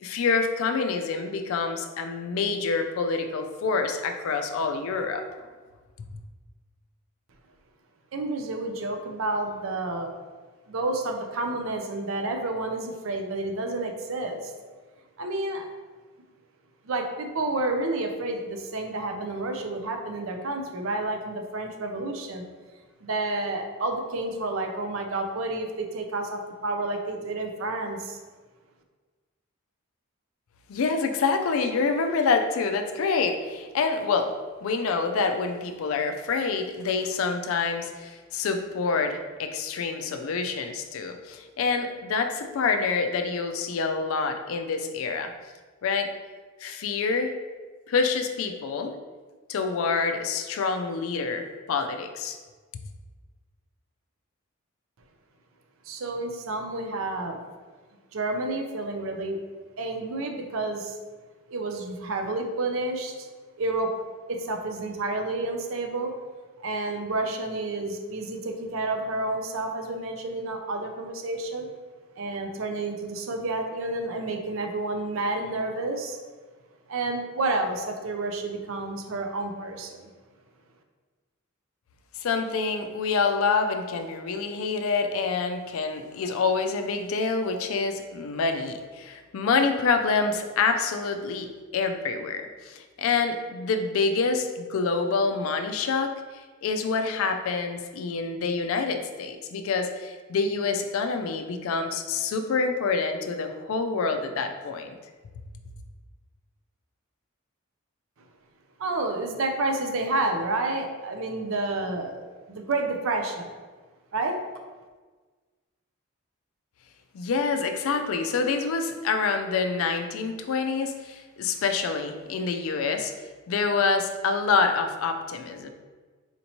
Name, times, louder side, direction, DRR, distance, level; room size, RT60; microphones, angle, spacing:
voice 1, 0.0-5.3 30.7-34.3 34.6-45.3 45.8-46.1 46.6-47.3 47.9-49.0 49.5-52.4 82.2-105.0 117.1-123.1 123.5-125.7, left 4 dB, 70° left, 6 dB, 0.3 m, -27 dB
voice 2, 8.1-10.1 10.7-14.5 15.2-15.7 16.8-22.5 23.0-28.2 55.9-57.4 58.1-59.4 59.8-61.0 61.5-63.3 63.6-63.9 64.3-66.1 66.6-71.7 72.2-76.2 76.9-80.1 108.8-113.5 114.1-114.4, right 2 dB, 65° right, 4 dB, 0.5 m, -30 dB
4.3 x 2.7 x 2.9 m, 1.4 s
head